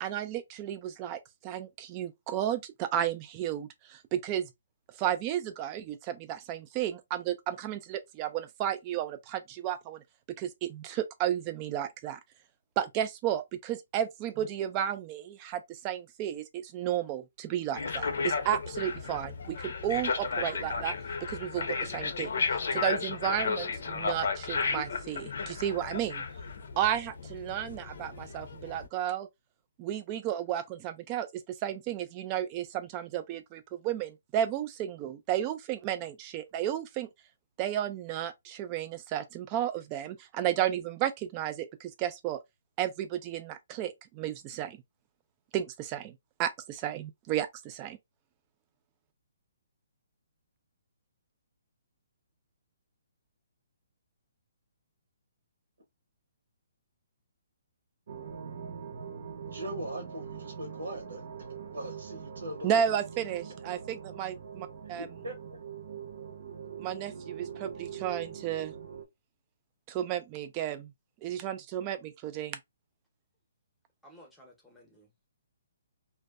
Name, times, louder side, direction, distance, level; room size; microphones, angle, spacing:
voice 1, 0.0-4.5 5.0-10.0 10.4-12.2 12.8-20.9 21.3-22.3 22.7-26.2 26.8-29.3 29.8-37.1 37.6-42.4 42.8-44.8 45.5-46.1 46.4-48.0 62.6-65.1 66.8-68.7 69.9-70.9 71.2-72.6, right 11 dB, 25° right, 0.3 m, -33 dB
sound 1, 17.7-28.9, left 5 dB, 65° left, 0.6 m, -34 dB
sound 2, 58.1-69.1, right 7 dB, 55° right, 0.7 m, -43 dB
voice 2, 59.5-61.2 61.7-63.0 64.8-65.6, right 1 dB, 85° right, 1.0 m, -40 dB
voice 3, 74.0-75.3, equal, 5° left, 0.8 m, -56 dB
2.5 x 2.1 x 2.3 m
hypercardioid pair, 155°, 0 cm